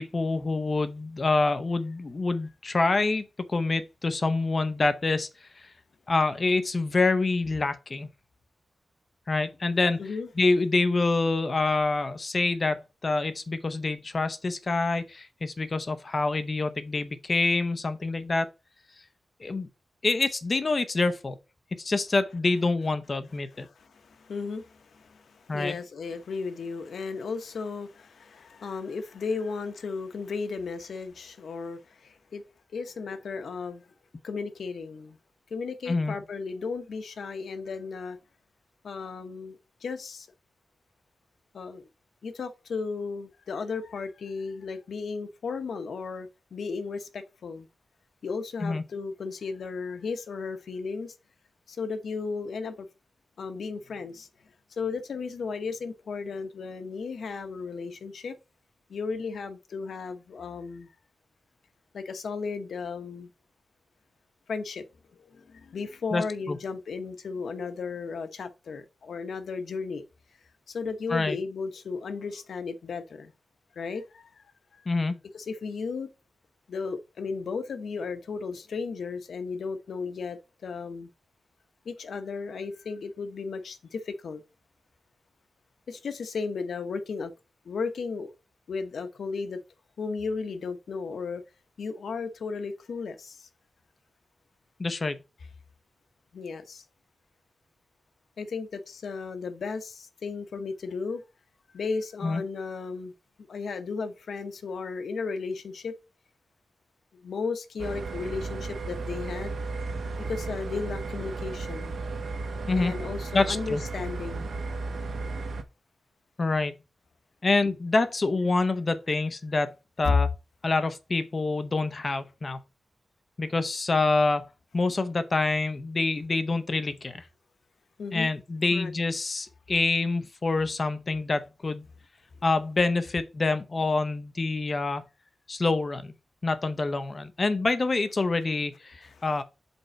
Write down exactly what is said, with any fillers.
people who would uh would would try to commit to someone that is uh it's very lacking, right? And then Mhm. they they will uh say that uh, it's because they trust this guy, it's because of how idiotic they became, something like that. it, it's they know it's their fault, it's just that they don't want to admit it, Mm-hmm. right? Yes, I agree with you. And also, um, if they want to convey the message, or it is a matter of communicating, communicate Mm-hmm. properly. Don't be shy, and then uh, um, just uh, you talk to the other party like being formal or being respectful. You also have Mm-hmm. to consider his or her feelings so that you end up um, being friends. So that's the reason why it is important when you have a relationship, you really have to have um, like a solid um, friendship before That's you true. jump into another uh, chapter or another journey, so that you will Right. be able to understand it better, right? Mm-hmm. Because if you, the I mean, both of you are total strangers and you don't know yet um, each other, I think it would be much difficult. It's just the same with uh, working a working with a colleague that whom you really don't know, or you are totally clueless. That's right. Yes, I think that's uh, the best thing for me to do, based Mm-hmm. on um, I ha- do have friends who are in a relationship, most chaotic relationship that they had, because uh, they lack communication Mm-hmm. and also That's true. understanding. Right. And that's one of the things that uh, a lot of people don't have now, because uh, most of the time they they don't really care, Mm-hmm. and they Correct. just aim for something that could uh, benefit them on the uh, slow run, not on the long run. And by the way, it's already uh,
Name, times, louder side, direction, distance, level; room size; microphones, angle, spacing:
voice 1, 0.0-3.2 3.5-5.3 6.1-8.1 9.3-10.0 10.4-18.5 19.4-19.7 20.0-21.4 21.8-23.7 25.5-25.8 35.9-36.2 48.6-48.8 66.1-66.6 71.1-71.4 74.9-75.1 94.8-95.2 102.2-102.4 112.7-112.9 113.3-113.8 116.4-116.8 117.4-119.7 120.0-120.3 120.6-122.6 123.4-124.5 124.7-127.2 128.1-131.9 132.4-135.0 135.5-136.1 136.4-139.4, left 3 dB, 35° left, 0.6 m, -26 dB
voice 2, 23.5-32.4 32.7-33.9 34.2-35.2 35.5-38.2 38.8-40.3 41.5-41.9 42.2-47.7 48.2-51.1 51.7-52.9 53.4-54.3 54.7-58.4 58.9-60.9 61.9-63.3 64.5-70.0 70.7-73.3 73.7-74.4 74.7-74.8 75.3-76.1 76.7-81.1 81.8-84.4 85.9-87.3 87.6-88.3 88.7-89.6 90.0-91.4 91.8-93.5 96.3-96.8 98.4-101.2 101.7-103.1 103.5-105.9 107.2-109.6 110.2-112.0 112.7-114.5 120.0-120.2 128.0-128.3 128.7-128.9 139.1-139.3, left 4 dB, 75° left, 0.9 m, -35 dB
sound 1, 107.8-115.6, right 3 dB, 70° right, 0.8 m, -34 dB
5.3 x 4.3 x 5.7 m
wide cardioid pair, 160°, 0 cm